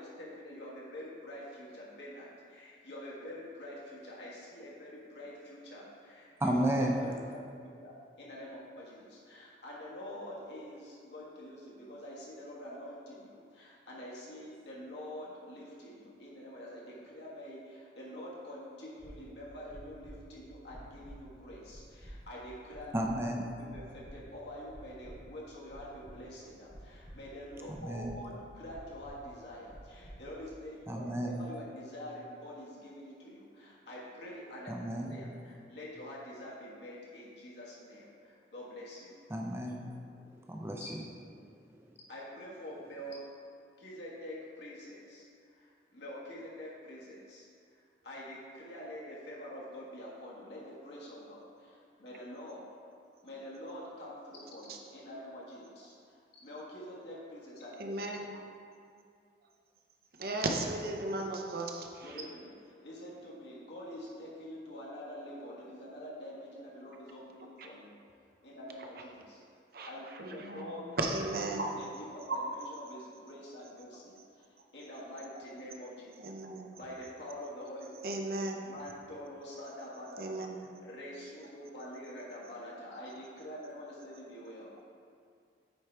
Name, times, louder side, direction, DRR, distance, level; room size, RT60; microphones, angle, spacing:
voice 1, 0.0-7.9 8.2-34.8 35.1-39.2 40.8-40.9 42.1-43.3 43.8-47.5 47.7-52.7 53.2-58.0 62.0-68.0 68.4-69.6 69.8-70.8 71.6-74.5 74.7-76.1 76.8-77.9 78.6-80.2 80.8-84.8, left 1 dB, 75° left, -6 dB, 1.6 m, -46 dB
voice 2, 6.4-7.0 22.9-23.4 27.7-28.2 30.9-31.4 34.7-35.1 39.3-39.9 40.5-41.0, right 1 dB, 15° right, 0 dB, 0.4 m, -32 dB
sound 1, 19.0-19.1 19.7-20.1 20.7-21.1 21.7-22.1 22.7-23.1 23.7-24.1 24.7-25.1 25.7-26.1 26.7-27.1 27.7-28.1 28.7-29.1 29.7-30.1, equal, 75° right, 1.7 m, -50 dB
voice 3, 57.8-58.4 60.2-62.2 67.6-67.7 68.9-69.0 69.7-71.7 72.3-72.5 76.2-76.7 78.0-78.7 80.2-80.6, right 2 dB, 55° right, 2 dB, 0.7 m, -36 dB
8.3 x 4.5 x 3.3 m, 2.3 s
head